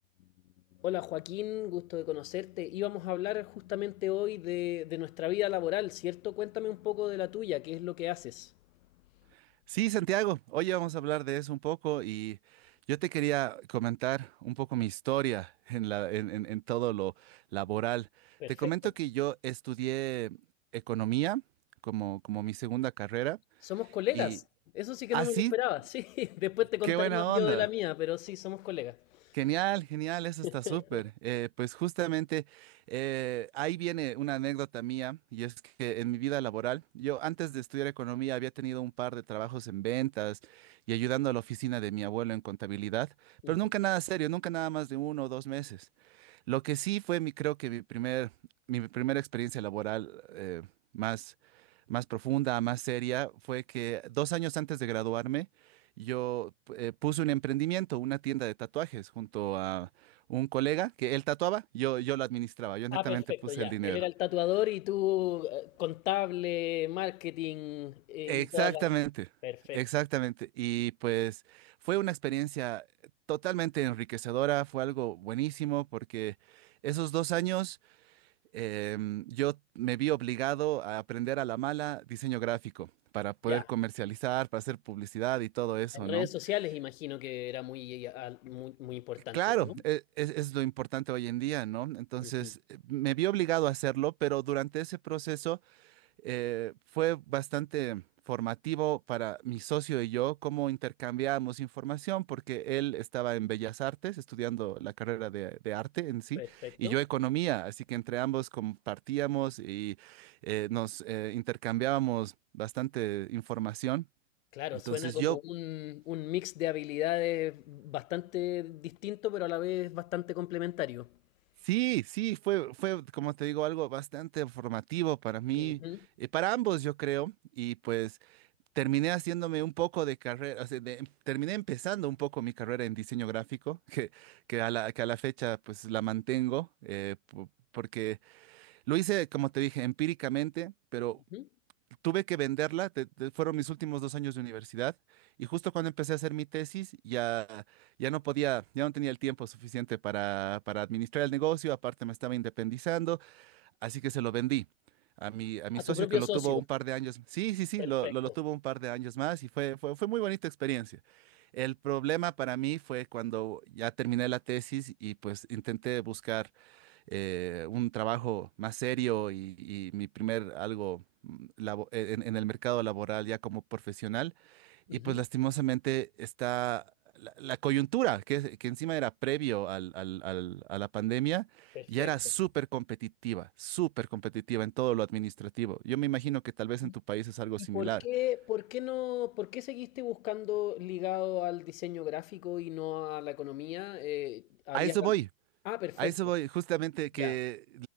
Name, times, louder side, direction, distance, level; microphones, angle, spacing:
voice 1, 0.8-8.5 18.4-18.5 23.7-24.4 24.7-29.0 30.4-31.0 43.4-43.5 62.9-68.9 69.4-69.8 83.5-83.7 85.9-89.7 92.2-92.5 106.4-107.0 114.5-121.1 125.6-126.0 141.3-141.4 155.8-156.6 157.8-158.1 174.9-175.2 182.0-182.1 186.8-186.9 187.6-195.1 195.7-196.1 197.2-197.4, left 16 dB, 80° left, 0.5 m, -34 dB
voice 2, 9.7-12.6 12.9-18.1 18.5-20.4 20.7-21.4 21.8-23.4 24.1-24.4 25.1-25.5 26.8-27.6 29.3-45.9 46.2-48.3 48.7-50.7 50.9-51.3 51.9-55.5 56.0-63.2 63.6-64.0 68.3-69.3 69.7-72.8 73.3-77.8 78.5-86.3 89.3-95.6 96.2-114.0 114.7-115.4 121.6-125.8 126.2-128.4 128.8-137.5 137.7-141.2 142.0-144.9 145.4-147.6 148.0-154.6 155.2-161.0 161.5-176.8 177.2-188.0 194.7-195.3 196.0-197.9, right 17 dB, 50° right, 1.1 m, -33 dB
supercardioid pair, 160°, 40 cm